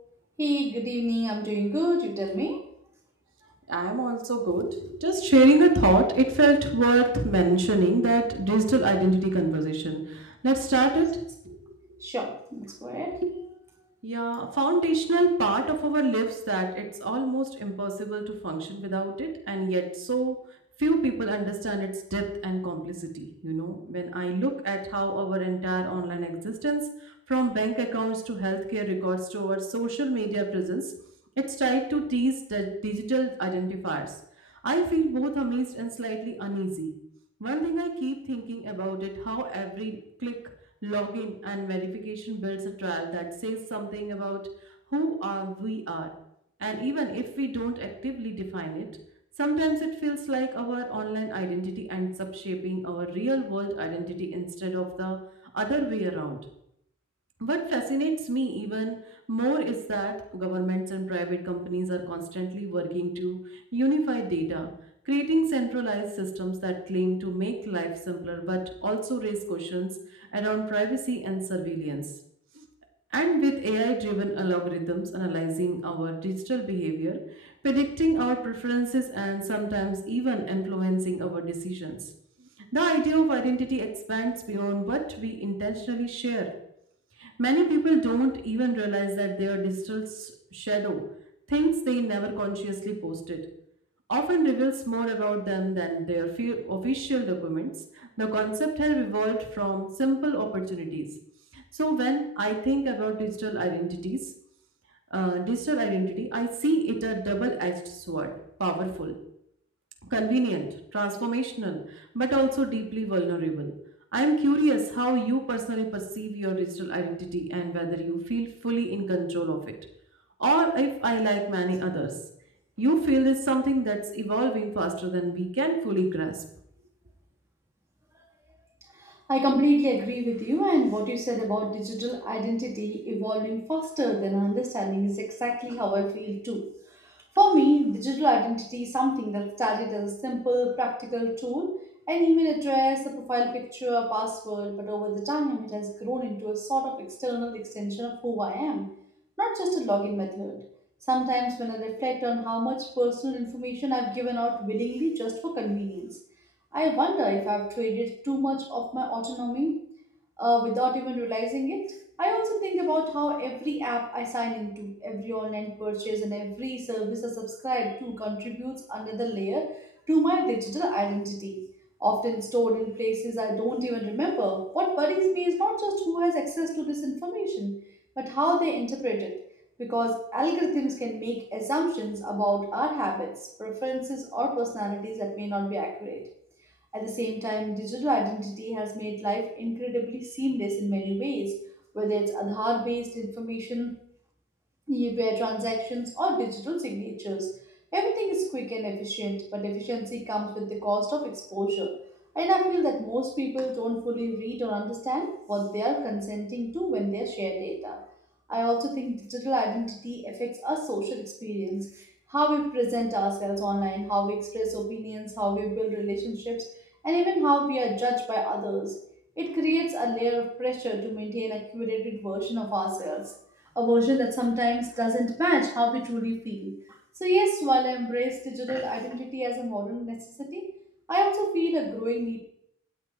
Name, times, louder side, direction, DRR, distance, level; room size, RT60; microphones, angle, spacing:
voice 1, 0.4-2.6 10.9-11.0 12.0-13.1 128.2-128.3 129.0-136.7 137.4-141.7 142.1-148.9 149.4-150.6 151.1-156.1 156.7-159.8 160.4-169.7 170.1-171.6 172.0-177.7 178.2-179.3 179.8-183.3 183.6-186.2 186.9-191.6 191.9-193.9 194.9-197.5 197.9-201.9 202.4-208.0 208.5-212.0 212.3-216.6 217.0-218.9 219.4-223.3 223.8-226.7 227.2-230.6 231.1-232.4, right 1 dB, 15° right, 0 dB, 3.5 m, -28 dB
voice 2, 3.7-11.0 11.4-11.6 13.2-13.3 14.0-20.3 20.8-26.8 27.3-30.8 31.6-34.1 34.6-36.9 37.4-40.3 40.8-44.4 44.9-46.1 46.6-48.9 49.4-49.8 50.0-55.2 55.5-56.4 57.4-59.0 59.3-63.4 63.7-64.7 65.1-69.9 70.3-72.0 73.1-77.2 77.6-82.0 82.7-86.5 87.2-91.0 91.5-93.4 94.1-97.7 98.2-101.0 101.5-104.2 105.1-107.7 108.1-108.3 108.6-109.1 110.1-110.7 110.9-111.8 112.1-113.7 114.1-119.7 120.4-122.1 122.8-126.4, right 2 dB, 90° right, 3 dB, 3.1 m, -27 dB
19.0 x 14.0 x 4.6 m, 0.72 s
head